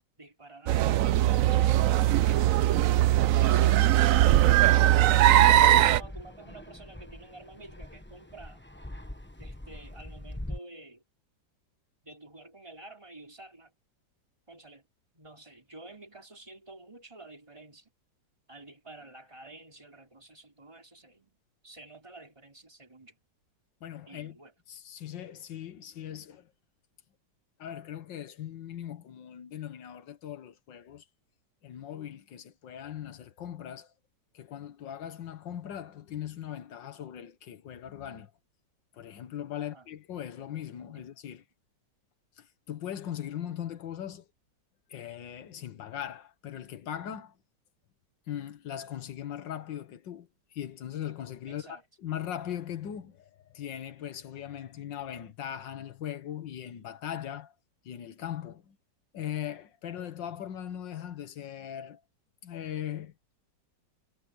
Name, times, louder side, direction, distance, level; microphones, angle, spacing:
voice 1, 0.2-2.9 3.3-5.1 5.6-8.7 9.4-11.0 12.0-13.7 14.5-14.9 15.1-17.9 18.5-21.4 21.6-23.2 24.1-24.5 39.6-39.9 40.9-41.1 51.5-51.8, right 2 dB, 15° right, 4.9 m, -50 dB
sound 1, 0.7-6.0, right 13 dB, 70° right, 0.8 m, -20 dB
Fixed-wing aircraft airplane, 5.1-10.6, left 1 dB, 5° left, 1.1 m, -43 dB
voice 2, 23.8-24.4 24.7-26.5 27.6-31.0 31.6-33.9 34.3-38.3 38.9-41.4 42.4-44.3 44.9-47.4 48.3-57.5 57.9-58.8 59.1-62.0 62.4-63.1, left 10 dB, 85° left, 1.9 m, -39 dB
omnidirectional pair, 1.9 m